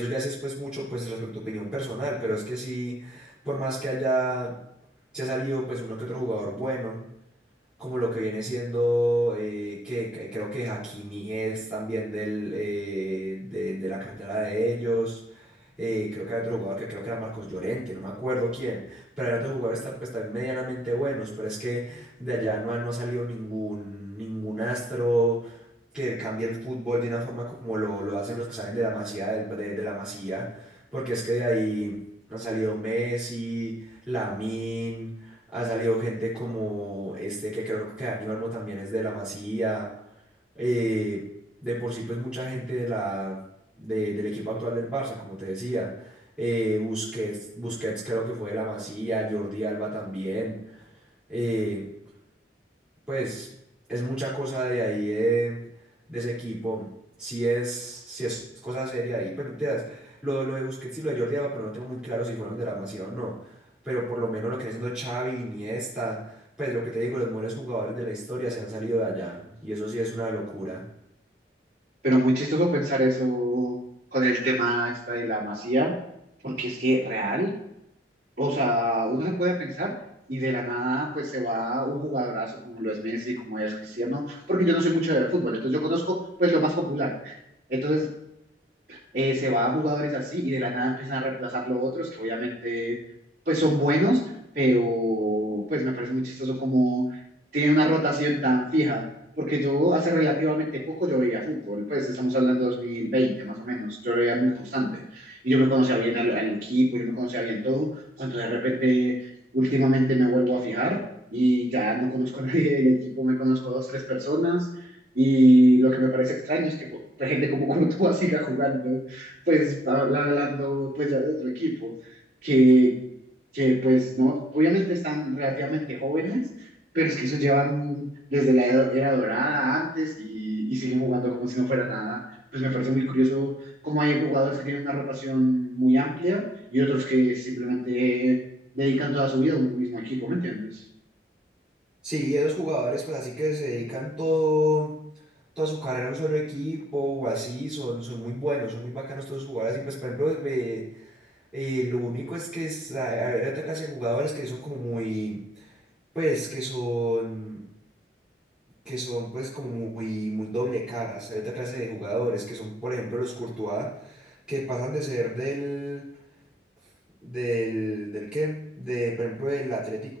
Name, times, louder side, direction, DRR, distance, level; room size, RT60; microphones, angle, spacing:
voice 1, 0.0-4.6 5.1-7.0 7.8-25.6 25.9-32.0 32.3-39.9 40.6-41.2 41.6-43.4 43.8-50.9 51.3-51.9 53.1-53.5 53.9-55.6 56.1-56.9 57.2-70.8 142.0-144.9 145.6-151.2 151.5-155.7 156.1-157.6 158.8-166.1 167.2-170.2, right 1 dB, 5° right, -12 dB, 4.0 m, -29 dB
voice 2, 72.0-73.8 74.1-75.9 76.4-77.5 78.4-79.9 80.3-87.3 87.7-88.1 88.9-93.0 93.4-97.2 97.5-99.0 99.4-111.0 111.3-114.9 115.1-121.9 122.4-122.9 123.5-126.7 126.9-136.4 136.7-138.4 138.7-140.8, equal, 55° right, -11 dB, 3.0 m, -24 dB
15.0 x 8.4 x 2.9 m, 0.83 s
head